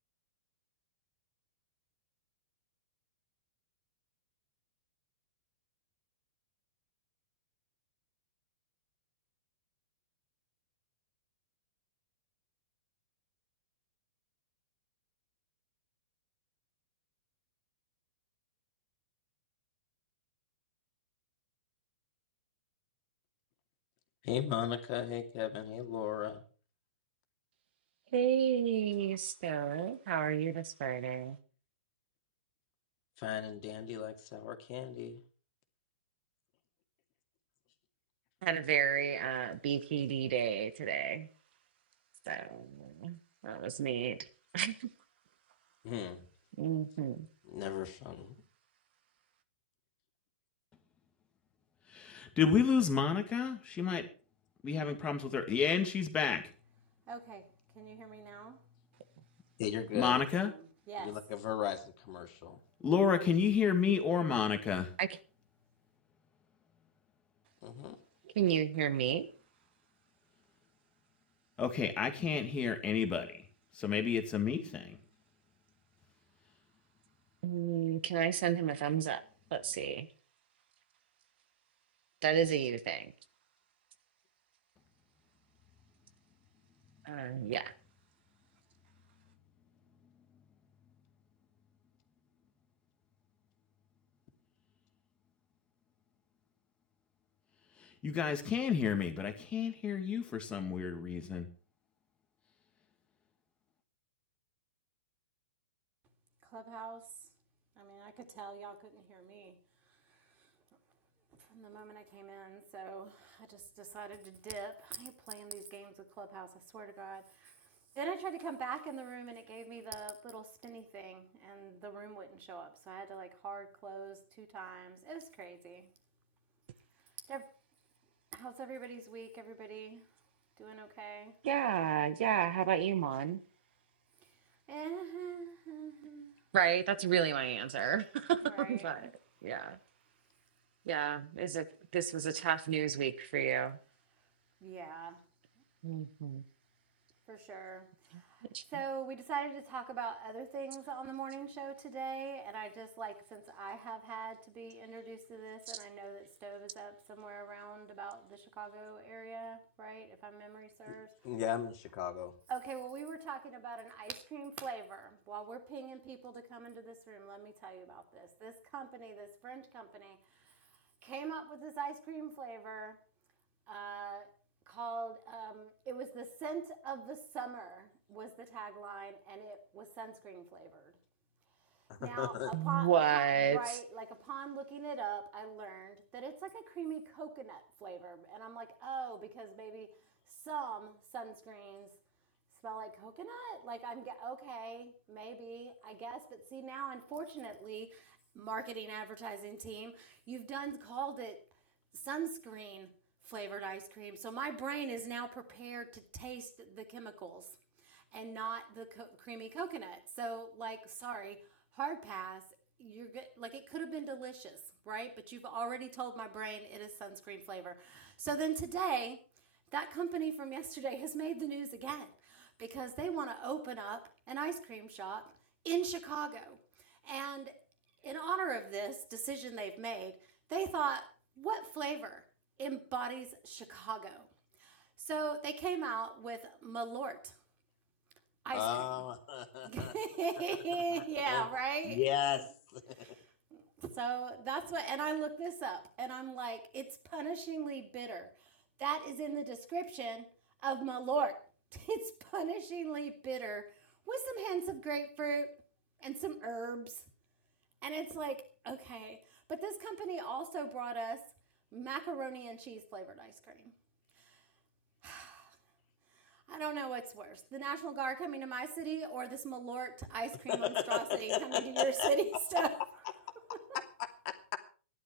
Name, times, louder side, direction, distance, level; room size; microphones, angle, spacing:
voice 1, 24.2-26.4 33.2-35.2 45.8-46.2 47.5-48.4 59.6-60.3 61.0-62.6 67.6-68.0 160.9-161.0 161.2-162.3 181.9-182.5 238.5-239.9 240.7-241.5 241.8-242.4 242.7-242.9 270.5-272.1 274.0-274.6, left 11 dB, 40° left, 2.5 m, -36 dB
voice 2, 28.1-31.4 38.4-41.3 42.3-43.2 43.4-44.2 44.5-44.9 46.6-47.3 65.0-65.1 68.3-69.3 77.4-79.2 79.5-80.1 82.2-83.1 87.0-87.7 131.4-133.4 136.5-139.1 139.4-139.8 140.9-141.7 141.9-143.8 145.8-146.4 148.5-148.6 182.5-183.6, right 9 dB, 60° right, 1.5 m, -32 dB
voice 3, 51.9-54.0 54.6-56.4 59.9-60.5 62.8-64.9 71.6-73.3 73.8-74.8 98.0-101.5, left 6 dB, 15° left, 2.2 m, -31 dB
voice 4, 57.1-57.5 57.7-58.6 60.0-61.1 63.2-63.3 106.5-107.0 107.8-109.6 111.5-116.5 116.7-117.6 117.9-125.9 127.3-127.4 128.3-130.0 130.6-131.3 134.7-136.3 138.4-138.9 144.6-145.2 147.3-148.4 148.7-161.1 162.5-170.2 171.0-173.0 173.7-174.3 174.7-180.9 182.0-189.9 190.5-191.9 192.6-201.4 202.0-202.9 203.2-207.5 207.8-211.4 211.7-212.4 212.8-214.6 214.8-219.2 219.7-225.2 225.6-227.5 228.0-230.1 230.5-231.1 231.4-232.2 232.6-234.3 234.6-237.4 238.4-238.6 239.6-242.0 242.3-242.4 242.9-243.2 243.8-250.3 250.6-251.4 251.7-255.5 256.0-257.0 257.8-261.2 261.7-263.7 264.2-264.4 265.0-265.5 266.2-272.7, right 5 dB, 25° right, 3.1 m, -41 dB
15.5 x 11.5 x 6.0 m
hypercardioid pair, 150°, 7 cm